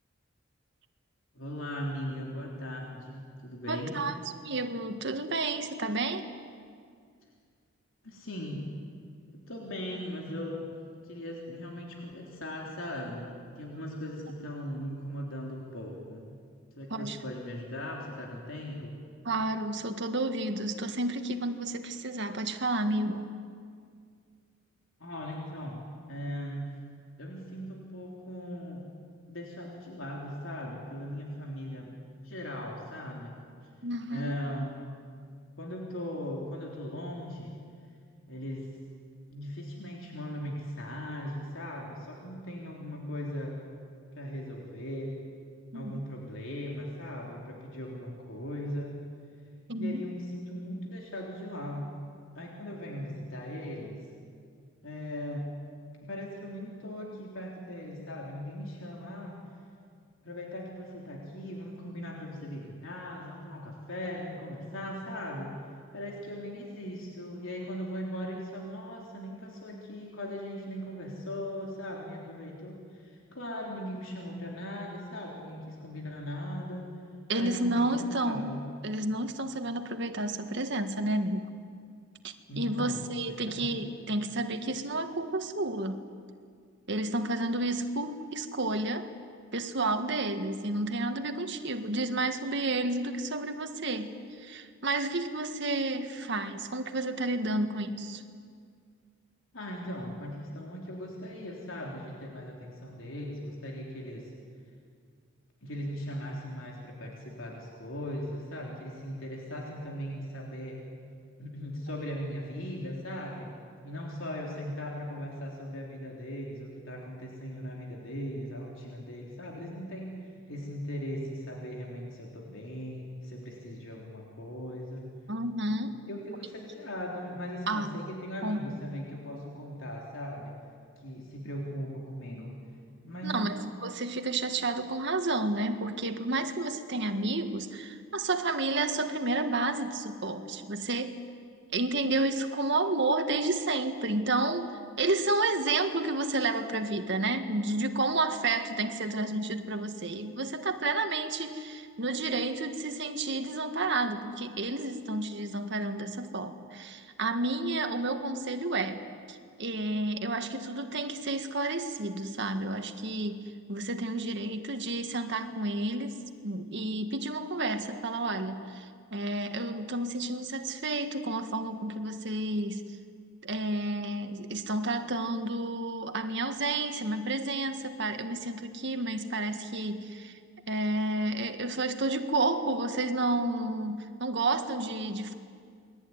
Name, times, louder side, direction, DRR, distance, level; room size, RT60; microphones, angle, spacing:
voice 1, 1.3-3.9 8.0-8.6 9.3-10.7 11.0-16.2 16.8-18.9 25.0-26.8 27.2-28.9 29.3-31.9 32.2-33.4 34.1-34.7 35.6-37.5 38.3-38.7 39.3-43.6 44.1-45.2 45.7-49.0 49.8-51.9 52.4-54.0 54.8-55.5 56.0-59.4 60.2-65.6 65.9-76.9 77.3-77.9 78.2-78.6 82.5-83.0 83.3-83.7 99.5-104.3 105.6-110.8 111.4-113.5 113.8-120.1 120.5-125.1 126.1-130.6 131.0-132.6 133.0-133.4, equal, 85° left, -1 dB, 3.7 m, -39 dB
voice 2, 3.7-6.3 16.9-17.2 19.3-23.3 33.8-34.4 45.7-46.0 49.7-50.1 77.3-78.6 78.8-81.5 82.2-86.0 86.9-89.1 89.5-98.2 125.3-126.0 127.7-127.9 128.4-128.6 133.2-141.2 141.7-159.0 159.3-172.8 173.4-180.4 180.7-185.3, right 2 dB, 60° right, 7 dB, 1.7 m, -31 dB
28.5 x 21.0 x 9.7 m, 2.2 s
head